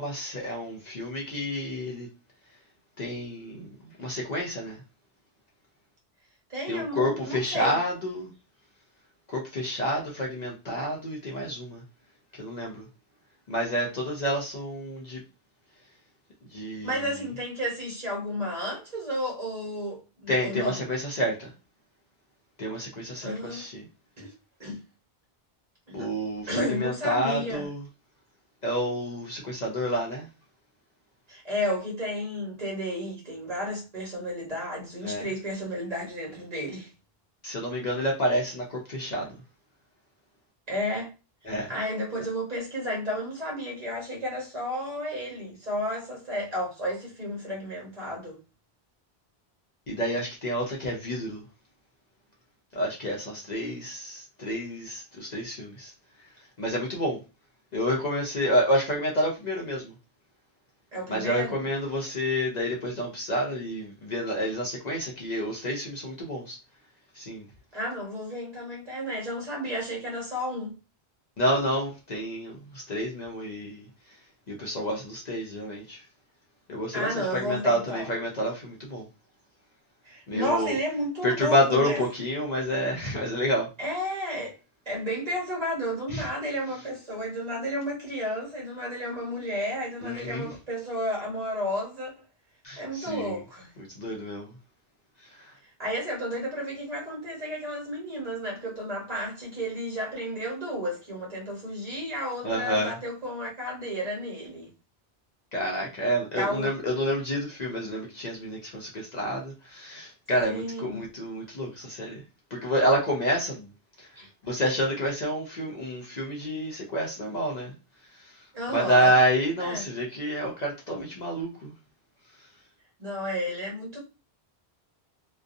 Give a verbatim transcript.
uma sé- é um filme que ele tem uma sequência, né? Tem Tem um eu corpo não sei. fechado, corpo fechado, fragmentado e tem mais uma, que eu não lembro. Mas é, todas elas são de, Mas assim, de... tem que assistir alguma antes ou, ou, Tem, ou tem uma não? sequência certa. Tem uma sequência certa pra Ah, assistir. não, O não sabia. fragmentado é o sequestrador lá, né? É, o que tem T D I, que tem várias personalidades, vinte e É. três personalidades dentro dele. Se eu não me engano, ele aparece na corpo fechado. É. É. Aí depois eu vou pesquisar. Então eu não sabia que eu achei que era só ele, só essa série, ó, só esse filme fragmentado. E daí acho que tem a outra que é vidro. Eu acho que é, são as três, três, os três filmes. Mas é muito bom. Eu recomendo você, eu acho que Fragmentado é o primeiro mesmo. É o Mas eu primeiro? recomendo você daí depois dar uma piscada e ver eles na sequência, que os três filmes são muito bons. Sim. Ah, não, vou ver então na internet. Eu não sabia, achei que era só um. Não, não, tem os três mesmo e, e o pessoal gosta dos três, geralmente. Eu gostei Ah, bastante de não, eu vou ver Fragmentado também. então. Fragmentado é um filme muito bom. Nossa, ele Meio é muito louco, perturbador um né? pouquinho, mas é, mas é legal. É, é bem perturbador. Do nada ele é uma pessoa, e do nada ele é uma criança, e do nada ele é uma mulher, e do nada ele é Uhum. uma pessoa amorosa. É muito Sim, louco. muito doido mesmo. Aí assim, eu tô doida pra ver o que que vai acontecer com aquelas meninas, né? Porque eu tô na parte que ele já prendeu duas, que uma tentou fugir e a outra Aham. bateu com a cadeira nele. Caraca, é, eu Tá não um, lembro, eu não lembro o dia do filme, mas eu lembro que tinha as meninas que foram sequestradas. Cara, é muito, co- sim. muito, muito louco essa série. Porque vo- ela começa você achando que vai ser um filme, um filme de sequestro normal, né? Mas Aham. daí não, você É. vê que é um cara totalmente maluco. Não, é, ele é muito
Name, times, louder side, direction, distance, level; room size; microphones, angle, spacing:
voice 1, 0.0-2.1 3.0-4.8 6.7-8.3 9.3-11.8 12.4-12.8 13.5-15.2 16.5-17.0 20.3-21.5 22.6-23.9 25.9-27.8 28.6-30.3 35.0-35.2 37.4-39.4 41.4-41.7 49.9-51.4 52.7-55.9 56.4-57.2 57.7-59.9 61.1-66.6 67.1-67.5 71.4-73.9 74.5-76.0 76.7-79.0 80.3-80.8 81.2-83.7 86.1-86.3 90.0-90.5 92.6-93.4 93.9-94.5 95.2-95.5 102.4-102.9 105.5-112.2 112.5-113.7 114.0-114.2 114.4-117.7 118.1-121.7 122.4-122.5, equal, 50° left, 0.6 m, -29 dB
voice 2, 6.5-7.8 16.8-20.8 23.2-23.7 24.2-24.3 24.6-24.8 25.9-26.1 26.5-27.7 31.3-36.9 40.7-41.1 41.4-48.4 60.9-61.6 67.7-70.7 76.9-78.1 80.0-82.0 83.8-84.6 84.9-92.1 92.8-93.7 95.6-104.7 106.4-106.7 110.5-111.0 114.2-114.3 118.5-119.2 119.6-119.8 123.0-124.0, equal, 40° right, 1.1 m, -32 dB
2.5 x 2.2 x 2.5 m
omnidirectional pair, 1.1 m